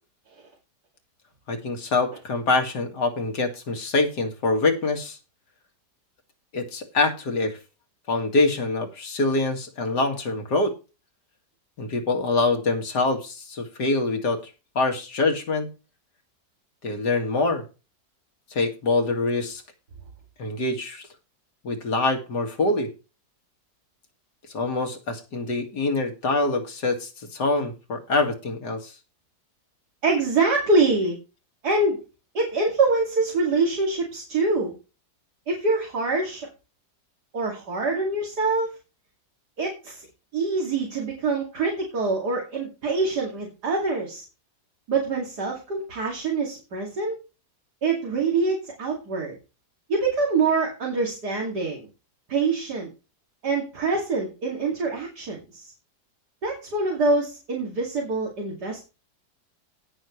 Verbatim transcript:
I think self compassion often gets mistaken for weakness. It's actually a foundation of resilience and long term growth. When people allow themselves to fail without harsh judgment, they learn more, take bolder risks, and engage with life more fully. It's almost as in the inner dialogue sets the tone for everything else. Exactly. And it influences relationships too. If you're harsh or hard on yourself, it's easy to become critical or impatient with others. But when self compassion is present, it radiates outward. You become more understanding, patient, and present in interactions. That's one of those invisible invest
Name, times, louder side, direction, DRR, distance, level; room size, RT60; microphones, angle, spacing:
voice 1, 1.5-5.2 6.5-7.6 8.1-10.8 11.8-14.4 14.8-15.7 16.8-17.6 18.5-19.6 20.4-21.1 21.6-22.9 24.5-28.9, left 3 dB, 80° left, 4 dB, 2.6 m, -25 dB
voice 2, 30.0-31.2 31.6-32.0 32.3-34.7 35.5-36.5 37.3-38.8 39.6-40.1 40.3-44.2 44.9-47.2 47.8-49.4 49.9-51.9 52.3-52.9 53.4-55.7 56.4-58.8, right 3 dB, 75° right, -1 dB, 3.1 m, -25 dB
18.0 x 6.5 x 3.2 m, 0.31 s
omnidirectional pair, 1.8 m